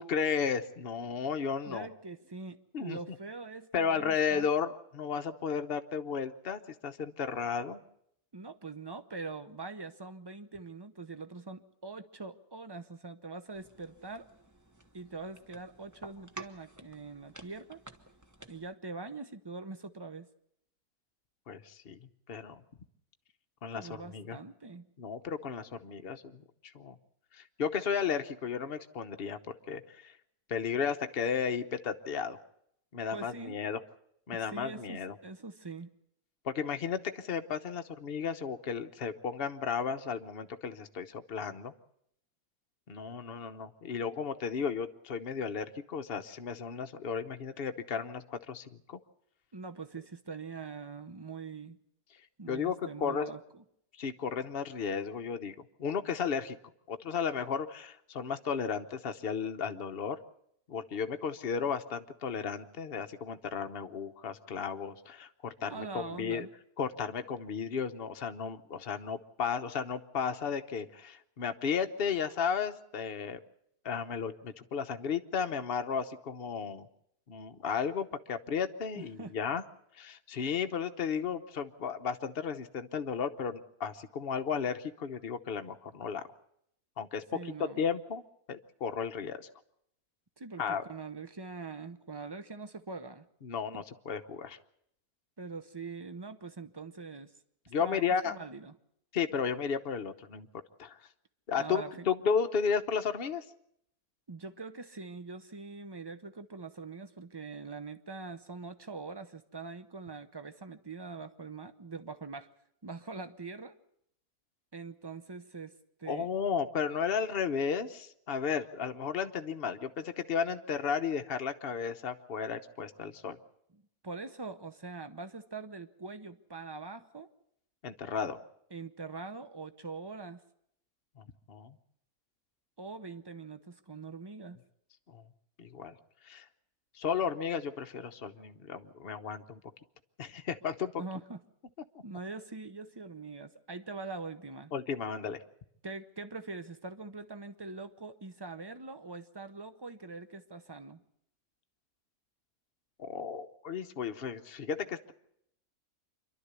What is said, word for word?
¿Crees? No, yo no. Puede que sí. Lo feo es que Pero van a estar alrededor no vas a poder darte vueltas si estás enterrado. no, pues no, pero vaya, son veinte minutos y el otro son ocho horas. O sea, te vas a despertar y te vas a quedar ocho horas metido en la, en la tierra y ya te bañas y te duermes otra vez. Pues sí, pero con las Es hormigas. bastante. No, pero con las hormigas es mucho. Yo que soy alérgico, yo no me expondría porque peligro y hasta quede ahí petateado. Me da Pues más sí, miedo, me da sí, más eso, s- miedo. eso sí. Porque imagínate que se me pasen las hormigas o que l- se pongan bravas al momento que les estoy soplando. No, no, no, no. Y luego, como te digo, yo soy medio alérgico, o sea, si se me hacen unas, ahora imagínate que me picaran unas cuatro o cinco. No, pues sí, sí estaría muy, Yo muy, digo que este, muy corres, loco. sí, corres más riesgo, yo digo. Uno que es alérgico, otros a lo mejor son más tolerantes hacia el, al dolor, porque yo me considero bastante tolerante, de así como enterrarme agujas, clavos, A cortarme la con vid- onda. cortarme con vidrios, no, o sea, no, o sea, no pasa, o sea, no pasa de que me apriete, ya sabes, eh, ah, me lo, me chupo la sangrita, me amarro así como mm, algo para que apriete y ya. Sí, por eso te digo, soy ba- bastante resistente al dolor, pero n- así como algo alérgico, yo digo que a lo mejor no lo hago. Aunque es Sí, poquito no. tiempo, eh, corro el riesgo. Sí, porque Ah, con alergia, con alergia no se juega. no, no se puede jugar. Pero sí, no, pues entonces Yo me está, iría, está válido. sí, pero yo me iría por el otro, no importa. Ah, ¿tú, Ahora, tú, fi- tú te dirías por las hormigas? yo creo que sí, yo sí me iría creo que por las hormigas porque la neta son ocho horas estar ahí con la cabeza metida bajo el mar, de- bajo el mar, bajo la tierra. Entonces, este, Oh, pero no era al revés. A ver, a lo mejor la entendí mal. Yo pensé que te iban a enterrar y dejar la cabeza fuera expuesta al sol, por eso, o sea, vas a estar del cuello para abajo enterrado. enterrado ocho horas Ujú, o veinte minutos con hormigas. oh, igual. Solo hormigas, yo prefiero sol, ni- me aguanto un poquito. Me aguanto un poquito. No, yo sí, yo sí hormigas. Ahí te va la última. Última, ándale. ¿Qué, qué prefieres? ¿Estar completamente loco y saberlo o estar loco y creer que estás sano? Oh, oye, fue- fue- fíjate que est-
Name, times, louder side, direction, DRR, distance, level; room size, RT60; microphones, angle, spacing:
voice 1, 0.0-1.9 2.7-3.2 3.7-7.8 21.5-22.6 23.6-24.4 25.0-26.9 27.3-30.1 30.5-32.4 32.9-33.8 34.3-35.1 36.4-41.7 42.9-49.0 52.5-53.3 54.0-56.6 56.9-60.2 60.7-66.5 66.8-73.4 73.8-76.9 77.3-79.6 79.9-86.2 87.0-88.2 88.5-89.5 90.6-90.8 93.4-94.6 97.7-98.4 99.1-100.5 100.8-101.0 101.5-103.4 116.1-123.4 127.8-128.4 131.2-131.8 135.1-135.2 135.6-136.0 136.2-136.5 136.9-139.6 140.2-140.9 144.7-145.4 153.0-155.1, left 6 dB, 45° left, 7 dB, 1.0 m, -34 dB
voice 2, 1.7-4.5 8.3-14.3 14.9-17.8 18.5-20.3 23.7-24.9 33.1-33.6 34.3-35.9 49.5-51.8 52.4-53.6 65.6-66.5 78.9-79.3 87.3-87.8 90.4-93.3 95.4-97.3 97.8-98.7 101.6-102.1 104.3-112.5 112.8-113.7 114.7-116.3 123.7-127.3 128.7-130.4 132.8-134.6 141.0-141.4 142.0-144.7 145.8-151.0, right 4 dB, 30° right, 10 dB, 0.4 m, -43 dB
Stirring on Stove, 13.5-18.7, right 3 dB, 15° right, 0.8 m, -52 dB
26.5 x 12.0 x 8.2 m, 0.75 s
omnidirectional pair, 1.6 m